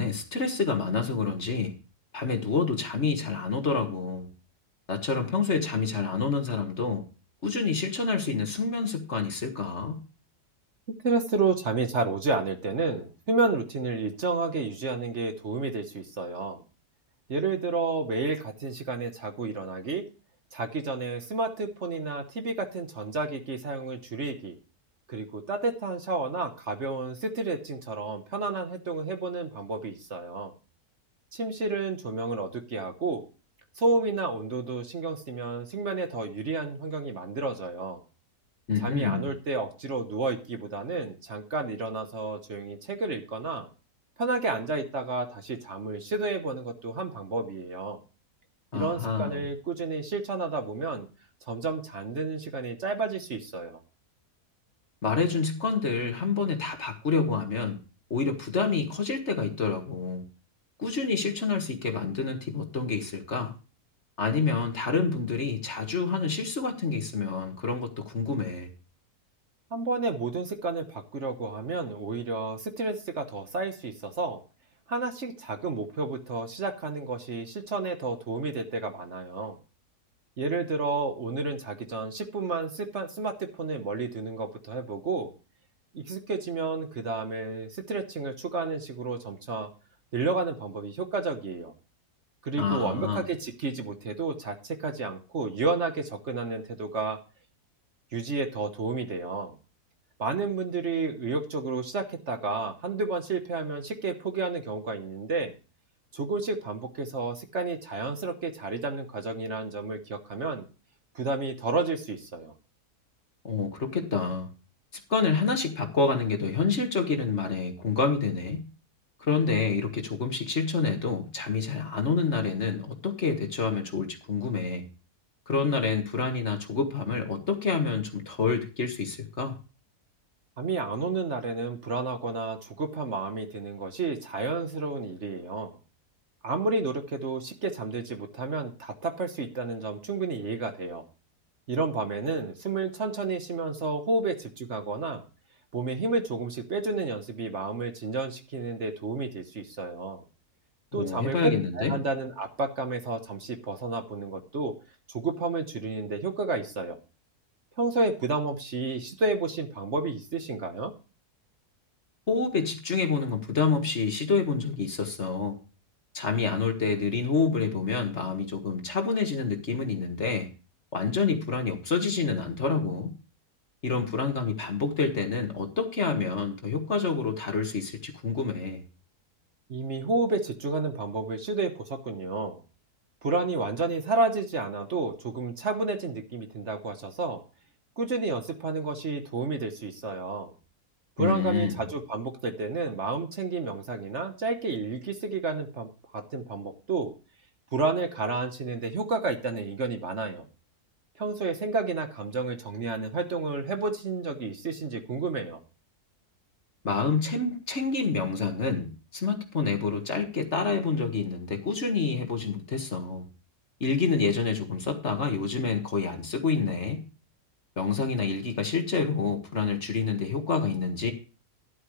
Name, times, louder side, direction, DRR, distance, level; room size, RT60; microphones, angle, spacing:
voice 1, 0.0-1.7 2.1-4.3 4.9-7.1 7.4-10.0 38.7-39.3 48.7-49.4 55.0-57.8 58.1-60.3 60.8-63.5 64.2-68.7 92.6-93.2 113.4-114.5 115.1-118.7 119.2-124.9 125.5-129.6 150.9-151.9 162.3-165.6 166.1-170.5 170.9-173.1 173.8-178.8 191.2-191.8 206.8-213.3 213.8-217.0 217.8-221.1, left 5 dB, 45° left, 5 dB, 1.9 m, -28 dB
voice 2, 11.0-16.6 17.3-20.0 20.5-24.5 25.1-30.5 31.3-33.3 33.8-38.0 38.8-43.7 44.2-48.0 48.7-51.1 51.5-53.8 69.7-74.4 74.9-79.6 80.4-85.3 85.9-89.7 90.1-91.7 92.4-97.2 98.1-99.6 100.2-105.5 106.1-110.6 111.1-112.5 130.6-135.8 136.4-141.0 141.7-145.3 145.7-150.2 150.9-154.7 155.1-157.0 157.8-160.9 179.7-182.6 183.2-187.4 188.0-190.5 191.2-197.2 197.7-200.5 201.2-205.6, right 3 dB, 50° right, 7 dB, 1.4 m, -31 dB
12.0 x 11.5 x 3.2 m, 0.33 s
omnidirectional pair, 1.7 m